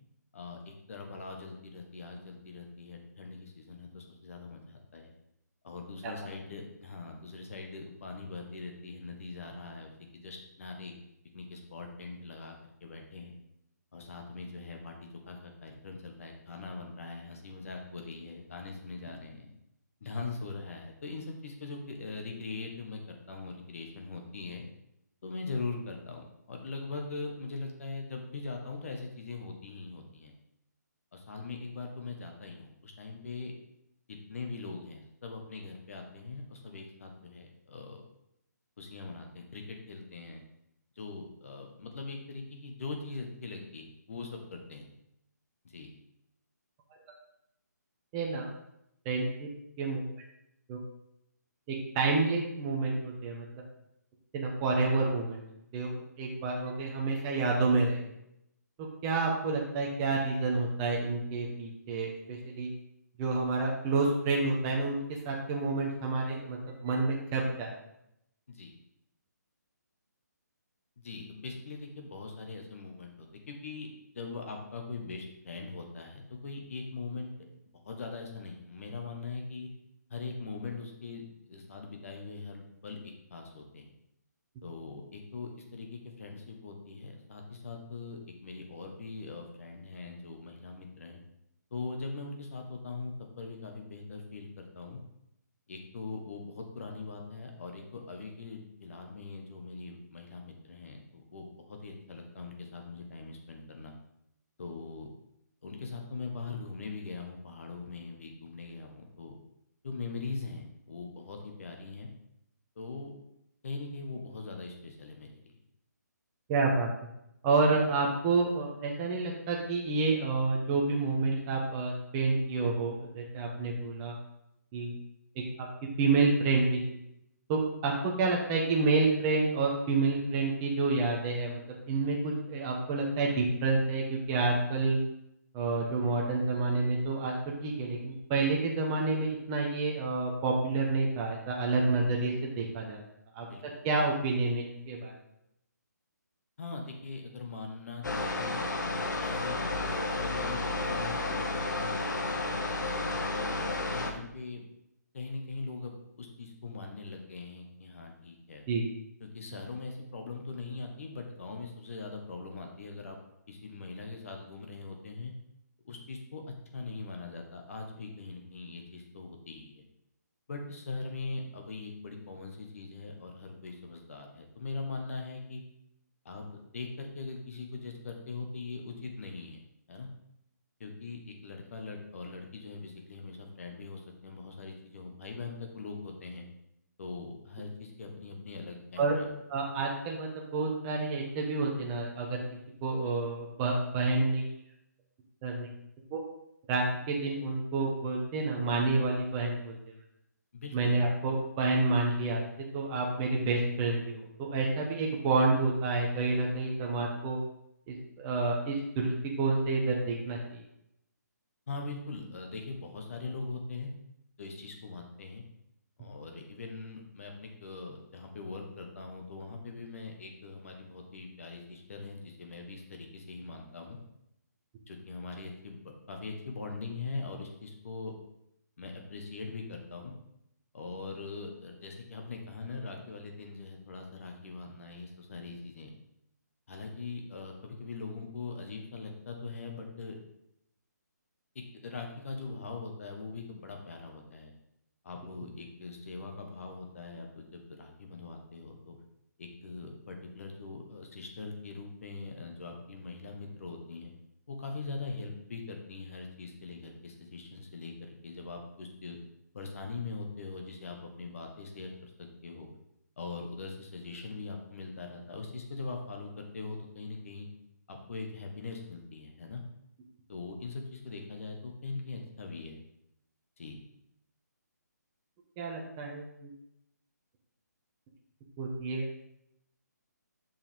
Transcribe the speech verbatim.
अ, एक तरफ हवा चलती रहती है, आग जलती रहती है, ठंड की सीज़न है तो सबसे ज़्यादा मज़ा आता है। और क्या दूसरे बात है! साइड हाँ, दूसरे साइड पानी बहती रहती है, नदी जा रहा है, उसी के जस्ट किनारे पिकनिक स्पॉट टेंट लगा कर के बैठे हैं और साथ में जो है बाटी-चोखा का कार्यक्रम चल रहा है, खाना बन रहा है, हँसी-मज़ाक हो रही है, गाने सुने जा रहे हैं, डांस हो रहा है। तो इन सब चीज़ को जो कि अ, रिक्रिएट मैं करता हूँ, रिक्रिएशन होती है, तो मैं ज़रूर करता हूँ और लगभग मुझे लगता है जब भी जाता हूँ तो ऐसी चीज़ें होती ही होती हैं। और साल में एक बार तो मैं जाता ही हूँ। उस टाइम पे जितने भी लोग हैं, सब अपने घर पे आते हैं और सब एक साथ जो है अ, खुशियाँ मनाते हैं, क्रिकेट खेलते हैं। जो अ, मतलब एक तरीके की जो चीज़ अच्छी लगती है, वो सब करते हैं। जी। ये ना फ्रेंडशिप के मोमेंट जो एक टाइमलेस मोमेंट होते हैं मतलब होते हैं ना फॉरएवर मोमेंट्स जो एक बार हो गए हमेशा यादों में रहेंगे। तो क्या आपको लगता है क्या रीज़न होता है इनके पीछे स्पेशली जो हमारा क्लोज़ फ्रेंड होता है ना उसके साथ के मोमेंट्स हमारे मतलब मन में छप जाते हैं? जी। जी, बेसिकली देखिए बहुत सारे ऐसे मोमेंट होते हैं क्योंकि जब आपका कोई बेस्ट फ्रेंड होता है, तो कोई एक मोमेंट बहुत ज़्यादा ऐसा नहीं है। मेरा मानना है कि हर एक मोमेंट उसके साथ बिताए हुए हर पल एक ख़ास होते हैं। तो एक तो इस तरीके की फ्रेंडशिप होती है, साथ ही साथ एक मेरी और भी अ, फ्रेंड हैं जो महिला मित्र हैं। तो जब मैं उनके साथ होता हूँ तब पर भी काफ़ी बेहतर फ़ील करता हूँ। एक तो वो बहुत पुरानी बात है और एक तो अभी की फिलहाल में जो मेरी महिला मित्र हैं, तो वो बहुत ही अच्छा लगता है उनके साथ मुझे टाइम स्पेंड करना। तो उनके साथ तो मैं बाहर घूमने भी गया हूँ, पहाड़ों में भी घूमने गया हूँ, तो जो मेमोरीज़ हैं, वो बहुत ही प्यारी हैं। तो कहीं न कहीं वो बहुत ज़्यादा स्पेशल है मेरे लिए। क्या बात है! और आपको अ, ऐसा नहीं लगता कि ये अ, जो भी मोमेंट्स आप अ, स्पेंड किए हो, जैसे आपने बोला कि एक आपकी फीमेल फ्रेंड भी थी, तो आपको क्या लगता है कि मेल फ्रेंड और फीमेल फ्रेंड की जो यादें हैं मतलब इनमें कुछ अ, आपको लगता है डिफरेंस है? क्योंकि आजकल अ, जो मॉडर्न ज़माने में तो आज तो ठीक है, लेकिन पहले के ज़माने में इतना ये अ, पॉपुलर नहीं था, ऐसा अलग नज़रिए से देखा जाता था। आपका बिल्कुल। क्या ओपिनियन है इसके बारे में? हाँ, देखिए अगर मानना जाए तो ऐसा अ, फीमेल फ्रेंड और मेल फ्रेंड अब आज के टाइम पे कहीं न कहीं लोग अब उस चीज़ को मानने लग गए हैं कि हाँ, ठीक है। जी। क्योंकि शहरों में ऐसी प्रॉब्लम तो नहीं आती बट गाँव में सबसे ज़्यादा प्रॉब्लम आती है अगर आप किसी महिला के साथ घूम रहे होते हैं, तो उस चीज़ को अच्छा नहीं माना जाता। आज भी कहीं न कहीं ये चीज़ तो होती ही है। बट शहर में अब ये एक बड़ी कॉमन सी चीज़ है और हर कोई समझदार है। तो मेरा मानना है कि आप देख कर के अगर किसी को जज करते हो तो ये उचित नहीं है, है ना? क्योंकि एक लड़का लड़ और लड़की जो है बेसिकली हमेशा फ्रेंड भी हो सकते हैं, बहुत सारी चीज़ें हो भाई-बहन तक लोग होते हैं, तो हर चीज़ की अपनी-अपनी अलग और अहमियत अ, आजकल मतलब बहुत सारे ऐसे भी होते हैं ना अगर किसी को अ, ब बहन नहीं है, सिस्टर नहीं है, तो वो राखी के दिन उनको बोलते हैं ना मानी वाली बहन बोलते हैं मतलब बिल्कुल, मैंने आपको बहन मान लिया आज से तो आप मेरी बेस्ट फ्रेंड भी हो। तो ऐसा भी एक बॉन्ड होता है कहीं न कहीं समाज को इस अ, इस दृष्टिकोण से इधर देखना चाहिए। हाँ, बिल्कुल अ, देखिए बहुत सारे लोग होते हैं, जो इस चीज़ को मानते हैं और इवन मैं अपने क जहाँ पे वर्क करता हूँ, तो वहाँ पे भी मैं एक हमारी बहुत ही प्यारी सिस्टर हैं, जिसे मैं भी इस तरीके से ही मानता हूँ, चूँकि हमारी अच्छी ब काफ़ी अच्छी बॉन्डिंग है और इस चीज़ को मैं एप्रिशिएट भी करता हूँ। और अ, जैसे कि आपने कहा ना राखी वाले दिन जो है थोड़ा-सा राखी बाँधना ये सब सारी चीज़ें। हालाँकि अ, कभी-कभी लोगों को अजीब-सा लगता तो है बट एक राखी का जो भाव होता है वो भी एक बड़ा प्यारा होता है। आप एक सेवा का भाव होता है आप जब राखी बँधवाते हो तो एक पर्टिकुलर जो अ, सिस्टर के रूप में अ, जो आपकी महिला मित्र होती हैं, वो काफ़ी ज़्यादा हेल्प भी करती हैं हर चीज़ से लेकर के सजेशन से लेकर के जब आप कुछ परेशानी में होते हो जिसे आप अपनी बातें शेयर कर सकते हो और उधर से सजेशन भी आपको मिलता रहता है। उस चीज़ को जब आप फॉलो करते हो तो कहीं न कहीं आपको एक हैप्पीनेस मिलती है, है ना? तो इन सब चीज़ को देखा जाए तो कहीं न कहीं अच्छा भी है। जी। तो क्या लगता है कि होती है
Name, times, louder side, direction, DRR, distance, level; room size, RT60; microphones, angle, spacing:
voice 1, 0.3-5.1 5.6-10.9 11.3-13.3 13.9-19.5 20.0-24.6 25.2-30.3 31.1-33.5 34.1-38.1 38.8-40.4 41.0-44.9 45.6-45.9 68.5-68.7 71.0-73.9 74.1-77.3 77.8-79.7 80.1-83.9 84.6-91.2 91.7-95.0 95.7-103.9 104.6-105.1 105.6-109.3 109.8-112.1 112.8-113.1 113.6-115.4 143.4-143.8 146.6-148.6 149.2-152.4 153.1-154.6 155.1-158.6 159.2-163.2 163.5-165.3 165.8-166.4 166.7-169.8 170.5-175.6 176.2-179.6 179.9-180.1 180.8-186.4 187.0-189.3 200.5-201.0 211.7-213.9 214.4-215.4 216.0-224.0 224.9-228.1 228.8-230.1 230.7-235.9 236.7-240.2 241.8-244.5 245.0-249.0 249.4-254.1 254.5-259.2 259.5-262.7 263.2-267.5 267.9-269.6 270.3-272.8 273.6-273.8, left 4 dB, 50° left, 3 dB, 1.4 m, -41 dB
voice 2, 48.1-48.5 49.0-49.5 49.8-50.0 50.7-50.8 51.7-53.5 54.3-55.4 55.7-58.0 59.0-62.7 63.2-67.7 116.5-116.9 117.4-124.2 124.7-124.9 125.6-125.7 126.0-126.8 127.5-131.6 131.9-135.0 135.5-137.3 137.6-143.0 143.3-143.5 143.8-145.1 158.7-158.9 189.0-189.2 189.5-192.4 192.8-194.4 195.4-195.7 196.1-196.2 196.7-199.8 200.7-202.4 202.7-207.4 207.9-209.1 209.4-210.6 275.6-276.5 278.6-279.1, right 3 dB, 15° right, -1 dB, 0.8 m, -29 dB
sound 1, 148.0-154.1, left 2 dB, 85° left, 1.1 m, -32 dB
7.3 x 5.4 x 3.6 m, 0.80 s
hypercardioid pair, 165°, 10 cm